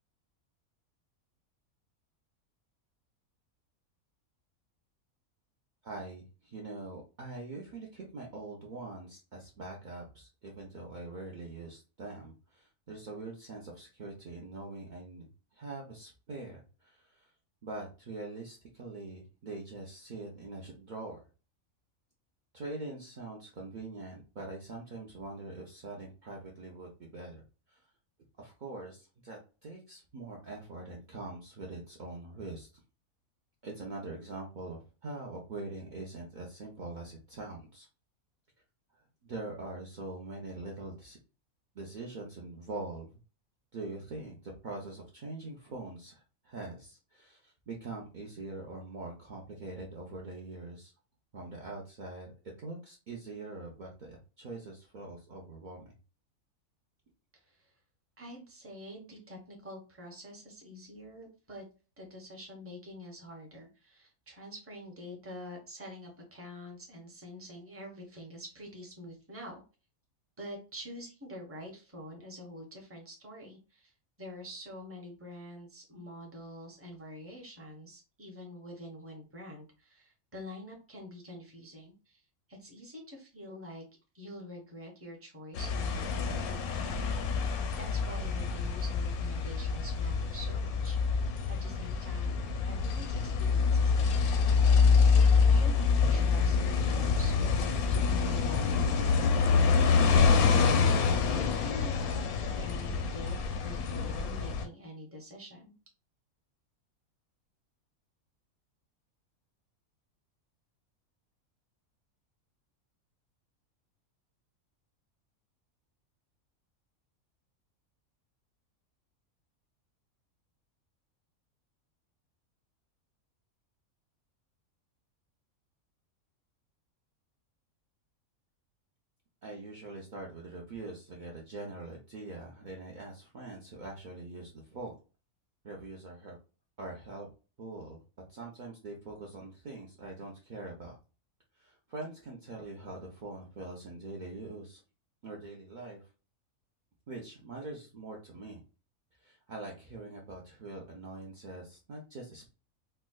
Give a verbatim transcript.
Hi, you know, I usually keep my old ones as backups, even though I rarely use them. There's a weird sense of security in knowing I n- have a spare, but realistically, they just sit in a sh- drawer. Trading sounds convenient, but I sometimes wonder if selling privately would be better. Of course, that takes more effort and comes with its own risk. It's another example of how upgrading isn't as simple as it sounds. There are so many little dec- decisions involved. Do you think the process of changing phones has become easier or more complicated over the years? From the outside, it looks easier, but the choices feels overwhelming. I'd say the technical process is easier, but the decision making is harder. Transferring data, setting up accounts, and syncing everything is pretty smooth now. But choosing the right phone is a whole different story. There are so many brands, models, and variations, even within one brand. The lineup can be confusing. It's easy to feel like you'll regret your choice when you upgrade. That's why reviews and recommendations matter so much. At the same time, everyone's experience is different. You need to trust reviews before making a reliable decision. Do you ever feel like you need both before making any decision? I usually start with reviews to get a general idea, then I ask friends who actually use the phone. Reviews are, help- are helpful, but sometimes they focus on things I don't care about. Friends can tell you how the phone feels in daily use or daily life, which matters more to me. I like hearing about real annoyances, not just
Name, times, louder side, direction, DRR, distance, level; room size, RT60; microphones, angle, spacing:
voice 1, 5.8-17.3 17.6-21.2 22.5-27.4 27.7-27.8 28.4-32.7 33.6-37.9 38.9-41.2 41.7-43.2 43.7-50.9 51.3-52.3 52.6-55.9 129.4-134.9 135.6-136.4 136.8-137.3 137.6-138.0 138.3-141.0 141.6-144.8 145.2-146.0 147.1-148.6 149.2-152.5, right 2 dB, 65° right, -1 dB, 0.4 m, -43 dB
voice 2, 57.4-57.7 58.2-61.7 62.0-69.6 70.4-73.9 74.2-82.2 82.5-83.8 84.1-87.0 87.8-105.7, equal, 15° right, 0 dB, 0.6 m, -47 dB
sound 1, 85.6-104.7, left 5 dB, 90° left, 1.1 m, -26 dB
4.4 x 2.1 x 2.2 m, 0.33 s
omnidirectional pair, 1.5 m